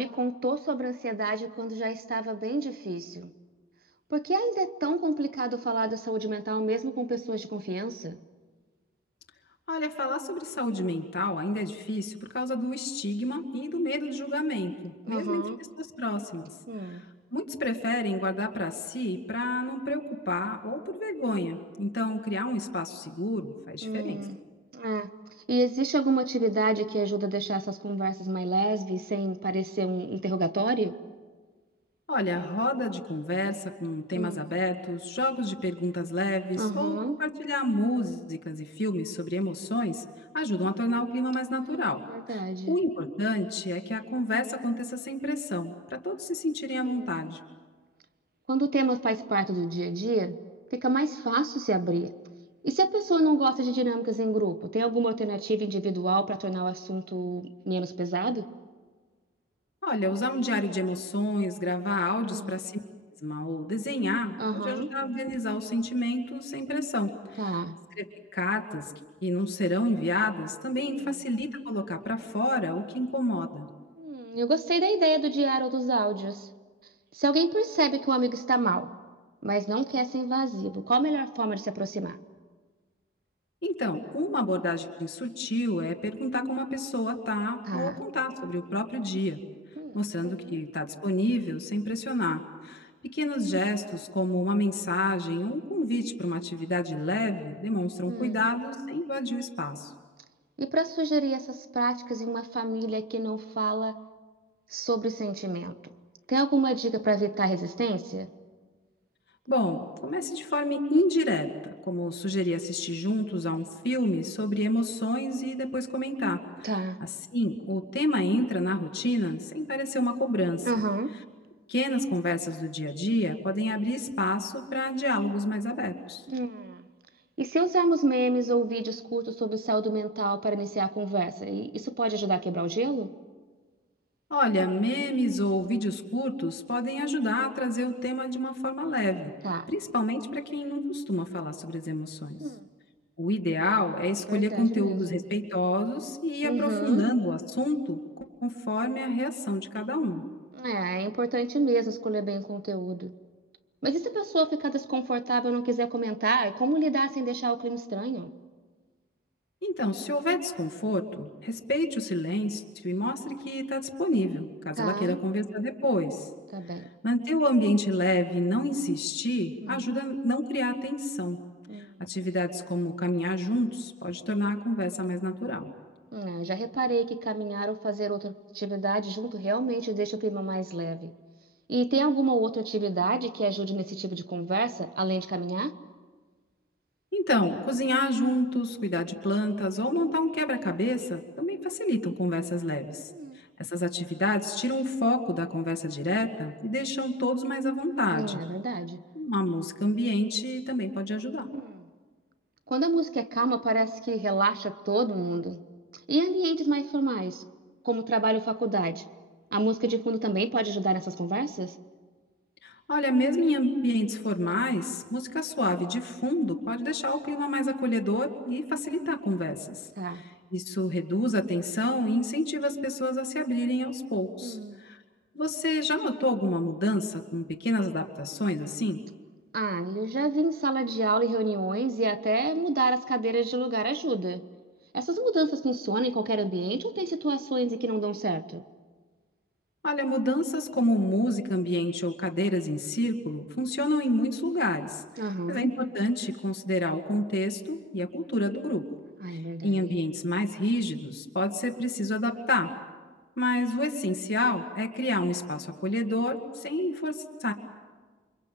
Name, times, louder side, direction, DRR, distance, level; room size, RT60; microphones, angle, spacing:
voice 1, 0.0-3.3 4.1-8.2 15.0-15.6 16.7-17.0 23.8-24.4 24.7-25.1 25.5-31.0 34.1-34.5 36.6-37.2 41.7-42.8 46.8-47.3 48.5-50.4 50.7-52.1 52.6-58.5 62.2-62.6 64.4-64.9 67.4-67.8 70.8-71.1 74.0-76.5 77.1-78.9 79.4-82.2 87.7-88.0 89.8-90.6 98.1-98.4 100.6-104.0 104.7-105.7 106.3-108.3 116.6-117.0 120.6-121.1 126.3-126.9 127.4-133.1 139.4-139.7 142.4-142.7 144.3-145.1 146.4-147.1 150.5-153.1 153.8-158.3 164.8-165.2 166.5-166.9 169.6-169.8 171.7-172.1 176.1-181.1 181.7-185.7 193.1-193.4 198.1-199.0 201.5-201.8 202.7-205.6 206.1-207.4 207.8-209.0 209.5-211.7 220.0-220.2 224.4-224.8 229.5-234.4 234.9-238.6 245.2-245.7 249.2-250.0, right 2 dB, 55° right, 13 dB, 1.1 m, -28 dB
voice 2, 9.7-15.5 15.8-16.5 16.9-17.0 17.3-24.2 32.1-40.0 40.3-42.0 42.3-42.4 42.7-47.4 59.8-62.7 63.2-67.5 68.0-68.1 68.3-68.8 69.2-73.7 83.6-89.4 89.9-92.9 93.1-99.9 109.5-116.7 117.3-120.7 121.7-126.2 134.3-139.3 139.7-142.4 143.2-148.0 148.4-150.2 159.6-166.3 167.0-171.4 172.1-175.7 187.1-193.1 193.7-198.4 199.2-201.5 212.6-219.8 220.1-225.0 225.3-229.0 239.8-245.0 245.5-248.8 249.3-252.7 253.4-257.5, left 1 dB, 65° left, 3 dB, 2.0 m, -28 dB
28.5 x 25.0 x 7.6 m, 1.4 s
head